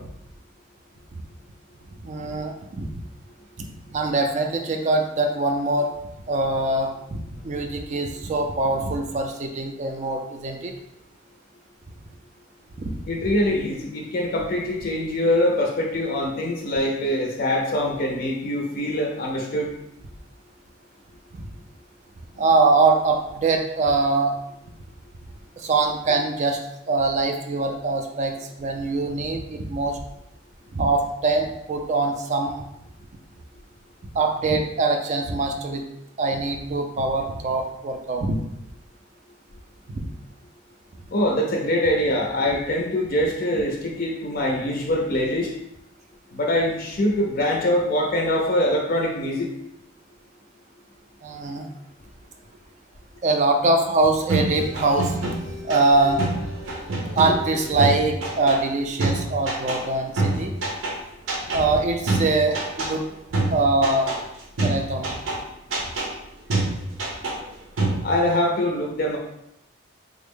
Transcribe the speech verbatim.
Mm, I'm definitely check out that one more. Uh, music is so powerful for sitting a mood, isn't it? It really is. It can completely change your perspective on things like a sad song can make you feel understood. Uh, or update uh, song can just uh, life your uh, specs when you need it most. Often put on some update elections must with I need to power thought workout. Oh, that's a great idea. I tend to just uh, stick it to my usual playlist, but I should branch out what kind of uh, electronic music. Mm, a lot of house, a deep house, uh, artists like uh, Delicious or Broken City. Uh, it's a good uh, marathon. I'll have to look them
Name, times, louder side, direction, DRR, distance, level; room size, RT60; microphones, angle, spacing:
voice 1, 2.0-3.0 3.6-3.7 3.9-5.9 6.3-10.7 12.8-13.0 22.4-24.4 25.6-30.0 30.7-32.6 34.1-35.9 36.2-38.4 39.9-40.0 51.2-51.7 53.2-55.3 55.6-56.5 57.2-60.5 61.5-63.1 63.5-64.1 64.6-65.1, right 3 dB, 35° right, 4 dB, 0.3 m, -23 dB
voice 2, 13.1-19.7 41.1-45.5 46.3-49.5 68.0-69.2, left 1 dB, 50° left, 0 dB, 0.4 m, -23 dB
sound 1, 54.3-59.8 60.2-61.0 61.3-61.6 62.1-62.9 63.3-64.2 64.6-65.4 65.7-66.1 66.5-67.5 67.8-68.2, right 2 dB, 85° right, 0.7 m, -26 dB
3.4 x 2.0 x 3.6 m, 0.84 s
head